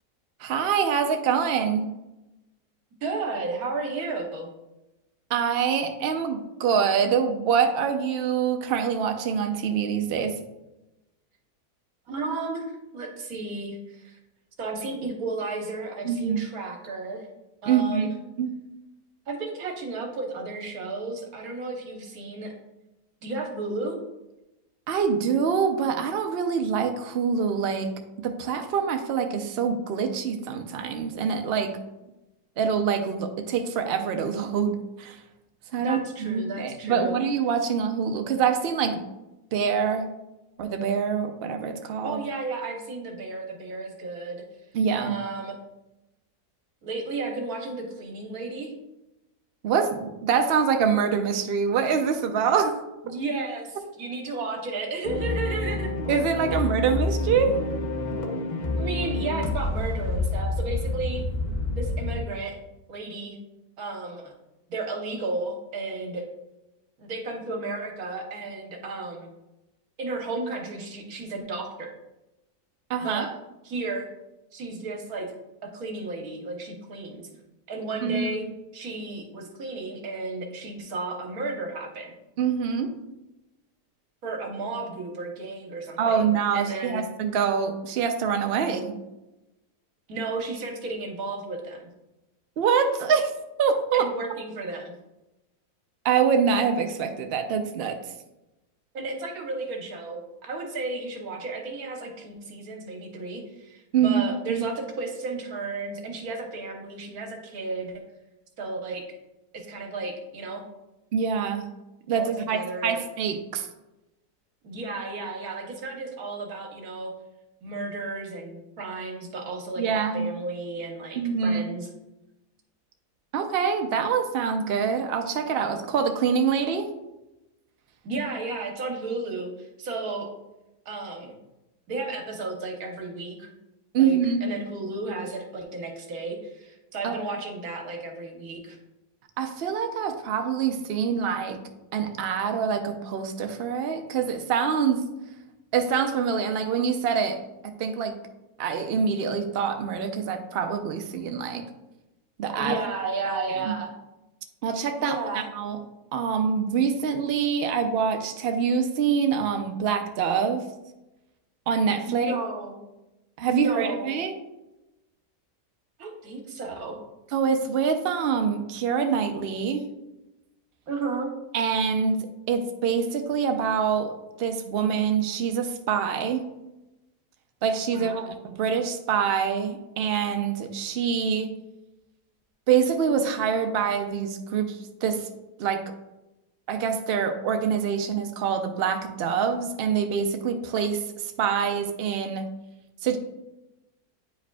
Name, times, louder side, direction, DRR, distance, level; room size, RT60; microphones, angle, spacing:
voice 1, 0.4-1.9 5.3-10.4 16.0-16.4 17.7-18.1 18.4-18.5 24.9-27.9 28.2-31.8 32.6-35.2 35.7-39.0 39.5-40.1 40.6-42.2 44.7-45.2 49.6-52.7 56.1-57.6 72.9-73.3 78.0-78.4 82.4-82.9 86.0-88.9 92.6-93.3 93.6-94.1 96.0-98.0 103.9-104.6 111.1-111.7 112.1-113.7 119.8-120.3 121.2-121.7 123.3-126.9 133.9-134.4 137.0-137.2 139.4-141.6 141.9-145.0 145.7-147.4 147.6-148.2 148.6-151.6 152.4-152.8 153.6-153.8 154.6-155.8 156.1-160.6 161.7-162.3 163.4-164.4 167.3-169.8 171.5-174.1 174.4-176.5 177.6-178.1 178.4-181.5 182.7-185.3 185.6-185.8 186.7-191.0 191.4-192.5 193.0-193.2, right 6 dB, 90° right, 6 dB, 0.5 m, -25 dB
voice 2, 3.0-4.5 12.1-12.6 12.9-14.2 14.6-17.3 17.6-18.1 19.3-22.5 23.2-24.0 35.8-37.2 42.0-44.4 44.9-45.6 46.8-48.7 53.0-55.9 58.8-61.2 61.7-62.6 62.9-63.4 63.8-64.3 64.7-66.2 67.0-69.3 70.0-71.9 73.0-73.4 73.6-74.1 74.5-75.3 75.7-77.3 77.7-78.4 78.7-82.1 84.2-87.0 90.1-91.9 93.9-94.9 98.9-108.0 108.6-109.0 109.5-110.6 112.1-113.1 114.6-117.1 117.6-121.9 128.0-130.3 130.8-131.3 131.9-133.5 134.0-138.8 152.6-153.9 155.0-155.5 162.1-162.8 163.4-164.2 166.0-167.0 170.9-171.3 177.9-178.3, right 3 dB, 65° right, 2 dB, 1.4 m, -33 dB
sound 1, 55.0-62.2, left 2 dB, 60° left, 0.4 m, -28 dB
9.2 x 4.8 x 2.3 m, 0.98 s
omnidirectional pair, 1.8 m